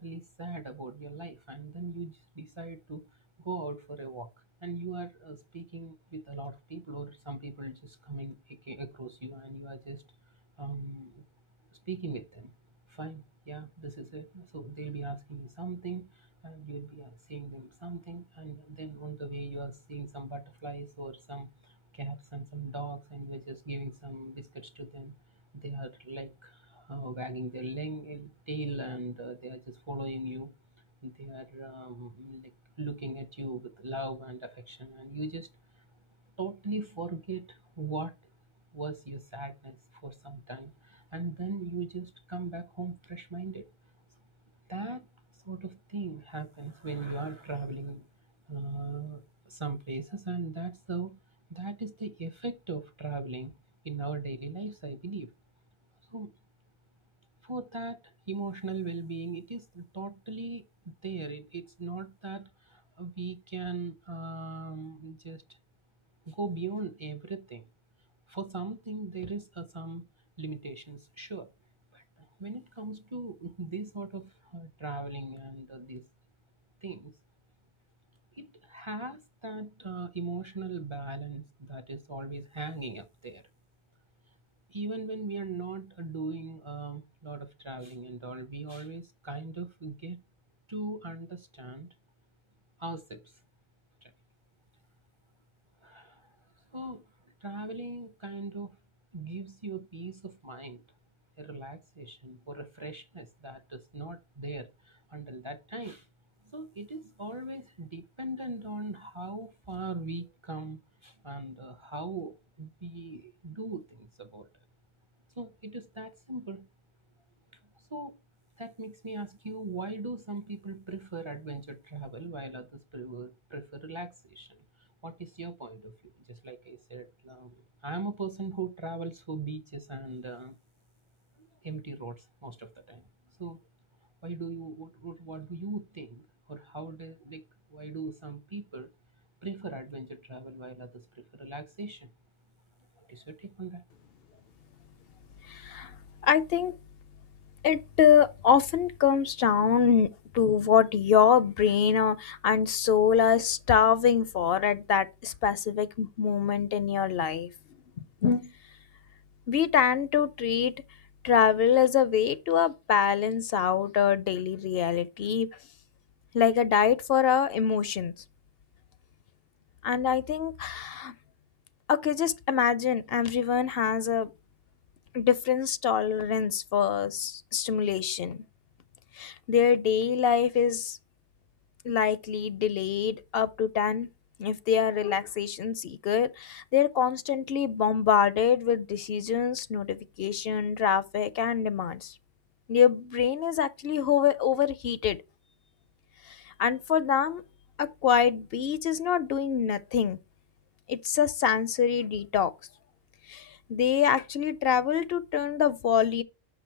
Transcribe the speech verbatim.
really sad about your life, and then you just decide to go out for a walk, and you are uh, speaking with a lot of people, or some people just coming ac- across you, and you are just um, speaking with them. Fine, yeah, this is it. So they'll be asking you something, and you'll be uh, saying them something, and then on the way you are seeing some butterflies or some cats and some dogs, and you're just giving some biscuits to them. They are like uh, wagging their leg, tail, and uh, they are just following you. They are um, like looking at you with love and affection, and you just totally forget what was your sadness for some time, and then you just come back home fresh minded. That sort of thing happens when you are traveling uh, some places, and that's the that is the effect of traveling in our daily lives, I believe. So for that emotional well-being, it is totally there. It, it's not that we can um, just go beyond everything. For something there is uh, some limitations, sure, but when it comes to this sort of uh, traveling and uh, these things, it has that uh, emotional balance that is always hanging up there. Even when we are not uh, doing a lot of traveling and all, we always kind of get to understand ourselves, right? So traveling kind of gives you a peace of mind, a relaxation or a freshness that is not there until that time. So it is always dependent on how far we come and uh, how we do things about it. So it is that simple. So that makes me ask you, why do some people prefer adventure travel while others prefer, prefer relaxation? What is your point of view? Just like I said, um, I am a person who travels for beaches and uh, empty roads most of the time. So why do you what, what, what do you think, or how do like why do some people prefer adventure travel while others prefer relaxation? What is your take on that? I think it uh, often comes down to what your brain or, and soul are starving for at that specific moment in your life. We tend to treat travel as a way to uh, balance out our daily reality, like a diet for our emotions. And I think, okay, just imagine everyone has a different tolerance for s- stimulation. Their day life is likely delayed up to ten. If they are relaxation seeker, they're constantly bombarded with decisions, notification, traffic, and demands. Their brain is actually over- overheated, and for them, a quiet beach is not doing nothing. It's a sensory detox. They actually travel to turn the volume.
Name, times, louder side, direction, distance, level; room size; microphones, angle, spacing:
voice 1, 0.0-3.1 3.4-4.3 4.6-10.0 10.6-11.2 11.7-12.5 12.9-25.1 25.5-30.5 31.0-32.5 32.8-35.8 36.4-38.2 38.7-43.7 44.7-45.1 45.3-48.1 48.5-51.2 51.5-53.5 53.8-55.3 56.1-56.3 57.4-65.6 66.3-67.7 68.3-70.0 70.4-71.5 71.9-76.1 76.8-77.1 78.3-83.4 84.7-90.2 90.7-91.9 92.8-93.4 94.0-94.1 95.8-96.4 96.7-98.8 99.1-100.8 101.4-106.1 106.4-114.5 115.4-116.7 117.8-118.2 118.6-130.6 131.4-133.6 134.2-137.4 137.7-138.9 139.4-142.1 143.0-143.8 144.3-144.4, right 3 dB, 35° right, 0.6 m, -39 dB
voice 2, 145.5-145.9 146.2-146.7 147.6-150.1 150.3-157.5 158.2-158.5 159.5-160.7 161.2-165.5 166.3-168.1 169.8-171.1 171.9-174.3 175.1-178.4 179.1-181.0 181.8-184.1 184.4-192.1 192.7-195.2 196.3-197.4 197.8-200.2 200.9-202.5 203.3-206.2, left 8 dB, 70° left, 0.8 m, -25 dB
6.1 x 5.8 x 4.5 m
omnidirectional pair, 1.1 m